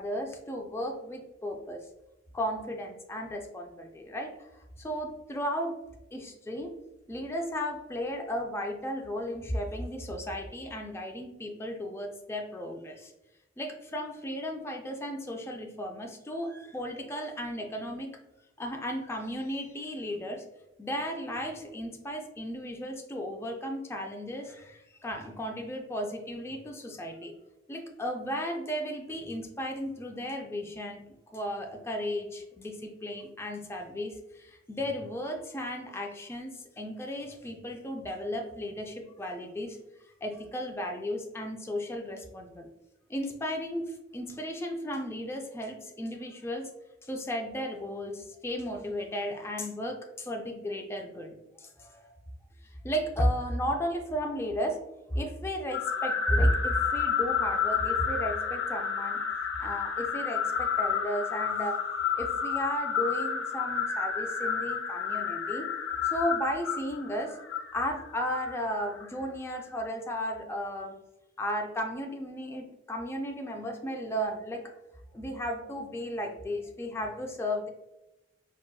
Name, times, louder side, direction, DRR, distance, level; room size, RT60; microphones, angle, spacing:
voice 1, 0.0-1.8 2.3-4.3 4.8-5.8 6.1-6.7 7.1-13.1 13.6-18.1 18.6-20.4 20.8-27.3 27.7-31.0 31.3-39.8 40.2-42.7 43.1-46.7 47.1-52.2 52.8-54.8 55.1-59.2 59.6-61.8 62.2-65.7 66.0-70.9 71.4-74.7 75.1-77.7, equal, 15° left, 2 dB, 0.3 m, -34 dB
sound 1, 55.7-69.1, left 6 dB, 85° left, 0.5 m, -30 dB
4.0 x 2.3 x 2.2 m, 0.93 s
head